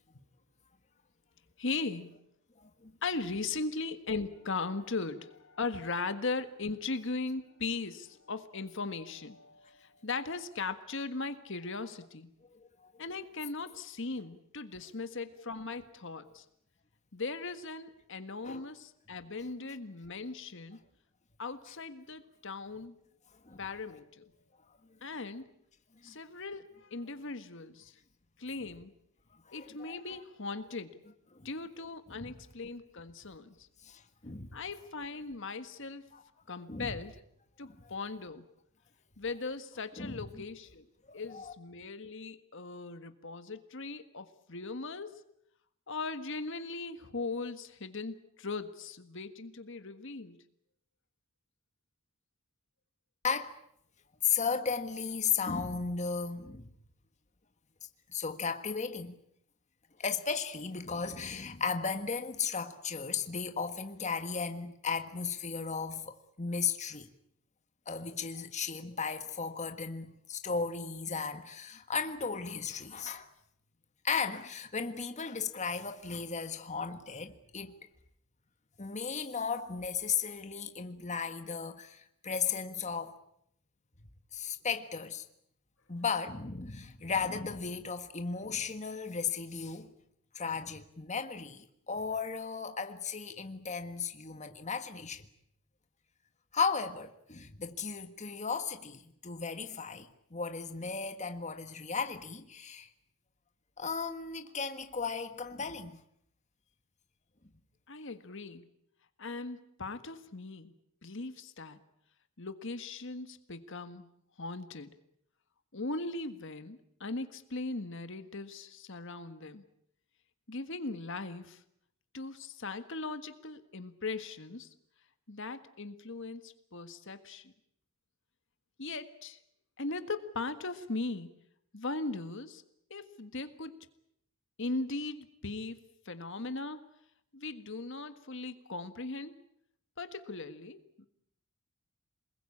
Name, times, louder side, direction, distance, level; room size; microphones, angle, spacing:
voice 1, 1.6-2.1 3.0-12.3 13.0-16.4 17.1-20.8 21.4-22.9 23.6-24.3 25.0-25.5 26.0-27.9 28.4-28.9 29.5-31.0 31.4-33.7 34.5-36.1 36.5-37.2 37.6-38.4 39.2-40.9 41.1-45.2 45.9-50.4 107.9-108.7 109.2-110.7 111.0-111.8 112.4-114.1 114.4-114.9 115.7-119.6 120.5-121.6 122.1-124.7 125.3-127.5 128.8-129.4 129.8-131.3 131.7-132.6 132.9-133.8 134.6-135.8 136.0-136.8 137.3-139.4 140.0-141.1, left 3 dB, 65° left, 1.6 m, -39 dB
voice 2, 2.6-2.9 12.5-13.0 16.3-16.4 18.4-18.6 23.4-23.6 26.0-26.1 29.3-30.0 31.3-31.5 32.1-32.3 33.8-34.6 36.1-36.2 36.7-37.0 37.7-37.9 40.0-40.4 41.1-41.5 53.2-53.5 54.2-56.7 58.1-59.2 60.0-67.1 67.8-73.3 74.0-77.7 78.8-83.2 84.3-85.2 85.9-89.9 90.3-95.2 96.5-102.9 103.8-106.0, left 5 dB, 35° left, 1.6 m, -35 dB
28.5 x 21.0 x 8.6 m
head